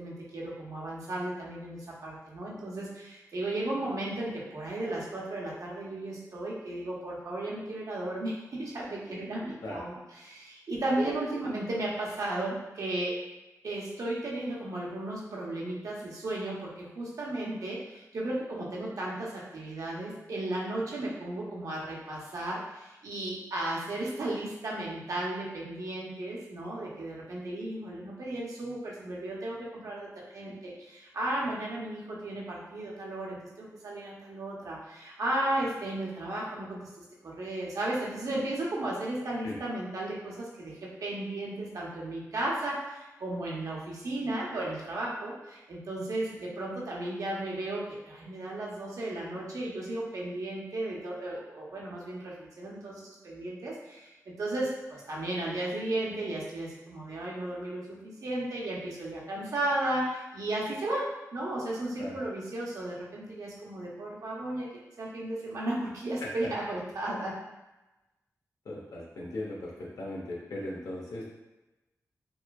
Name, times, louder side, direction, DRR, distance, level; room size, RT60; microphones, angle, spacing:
voice 1, 0.0-13.2 13.6-36.9 37.2-64.7 65.0-67.4, right 1 dB, 65° right, -4 dB, 0.6 m, -34 dB
voice 2, 66.2-66.5 68.6-71.2, left 1 dB, 80° left, -4 dB, 0.7 m, -38 dB
3.0 x 2.1 x 2.3 m, 1.0 s
wide cardioid pair, 125°, 6 cm